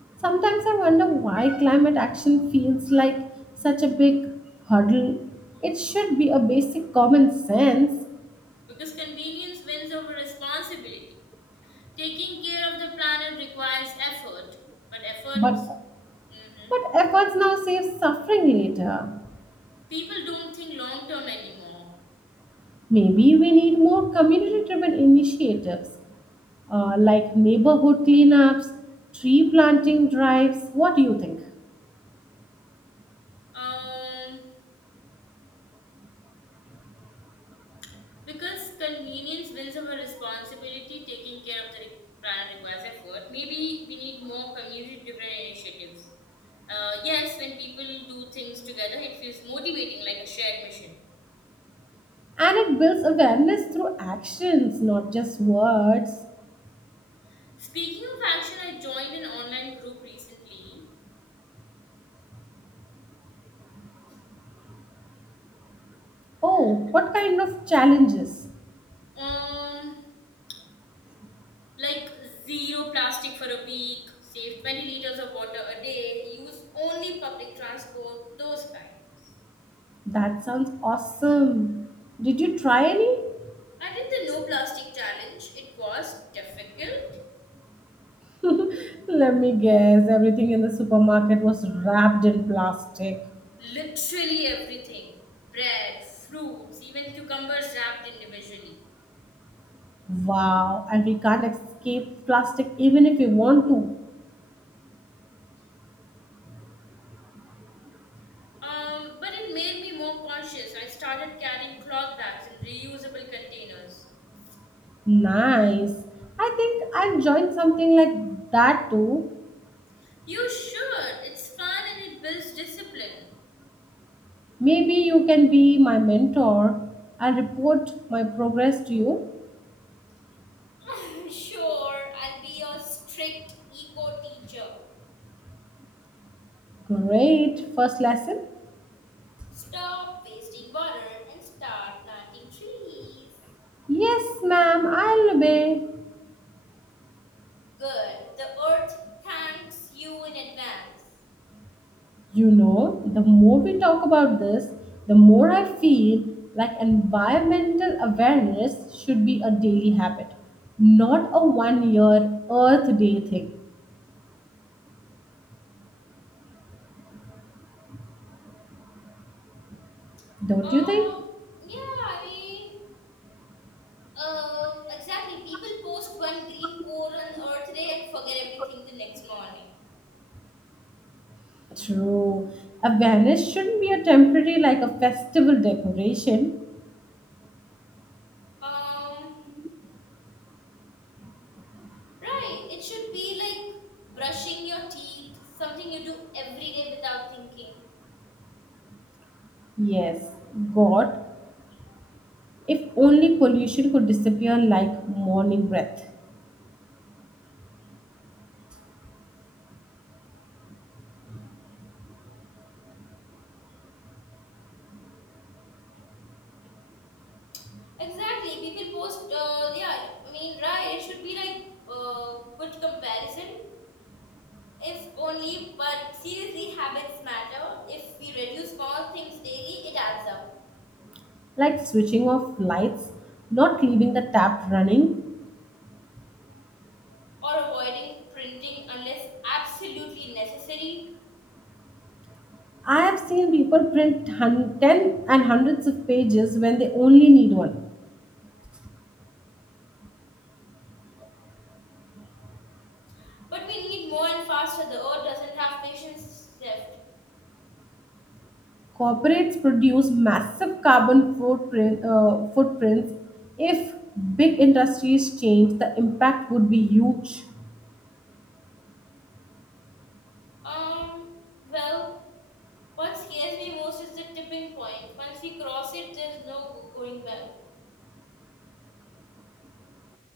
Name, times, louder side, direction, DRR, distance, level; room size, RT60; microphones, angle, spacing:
voice 1, 0.2-3.2 3.6-4.3 4.7-5.2 5.6-8.0 15.4-15.8 16.7-19.2 22.9-25.9 26.7-28.7 29.1-31.4 52.4-56.1 66.4-68.3 80.1-81.8 82.2-83.3 88.4-93.2 100.1-101.6 101.8-103.9 115.1-116.0 116.4-119.2 124.6-126.9 127.2-129.2 136.9-138.4 143.9-145.8 152.3-154.7 155.1-160.2 160.8-163.5 170.4-171.1 181.8-182.5 182.8-186.6 199.8-200.2 200.5-201.2 202.7-205.9 231.6-232.9 233.5-235.2 242.8-247.8 259.0-263.1 263.6-267.4, right 1 dB, 5° right, 7 dB, 0.5 m, -19 dB
voice 2, 8.7-11.0 11.7-14.5 14.9-15.4 16.3-16.7 19.9-21.9 33.5-34.4 38.3-41.9 42.2-46.1 46.7-51.0 57.6-60.8 69.2-70.0 71.8-78.9 83.8-87.1 93.6-95.1 95.5-96.0 96.3-98.7 108.6-114.0 120.3-123.2 130.8-133.4 133.7-134.8 139.7-143.3 147.8-149.0 149.2-150.9 170.6-171.2 171.6-172.7 174.2-179.7 188.6-189.3 192.2-193.6 194.1-195.3 195.6-197.8 217.5-217.7 218.0-221.6 221.9-223.6 224.8-230.4 237.4-241.0 253.2-256.8 270.6-271.2 271.6-272.1 273.0-277.5, left 2 dB, 60° left, 1 dB, 2.7 m, -32 dB
19.5 x 7.7 x 3.4 m, 1.0 s
head